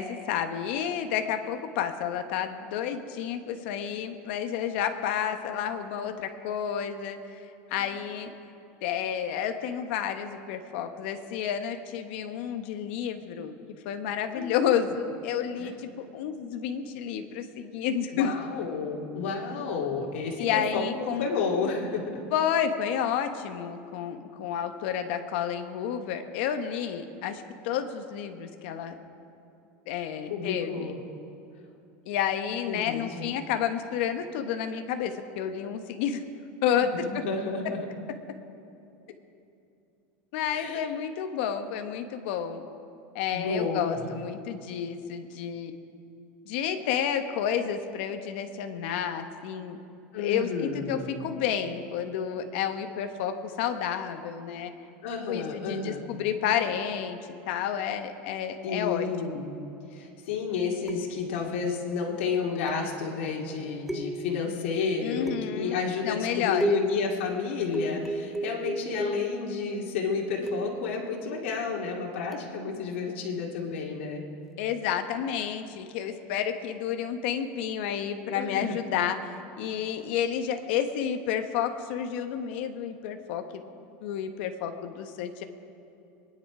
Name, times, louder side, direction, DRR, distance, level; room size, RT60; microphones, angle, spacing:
voice 1, 0.0-7.4 7.7-8.3 8.8-13.5 13.8-18.3 20.4-21.3 22.3-29.0 29.9-30.9 32.1-36.2 36.6-37.0 40.3-42.6 43.1-45.7 46.5-49.8 50.2-54.7 55.3-59.4 65.0-66.8 74.6-79.3 79.6-83.6 84.0-85.4, left 8 dB, 60° left, 7 dB, 1.1 m, -30 dB
voice 2, 14.3-14.8 15.6-15.7 18.1-22.1 30.3-31.0 32.7-33.3 36.7-37.9 40.5-40.9 43.3-44.1 50.1-51.1 55.0-56.1 58.6-59.6 59.9-74.2 78.3-78.8, left 5 dB, 85° left, -2 dB, 2.2 m, -31 dB
sound 1, 60.9-61.4 62.7-63.0 63.9-64.5 65.3-65.8 66.6-67.1 67.7-69.4 70.5-70.9 72.3-72.6, right 1 dB, ahead, 0.6 m, -33 dB
23.0 x 10.0 x 4.9 m, 2.7 s
supercardioid pair, 160°, 7 cm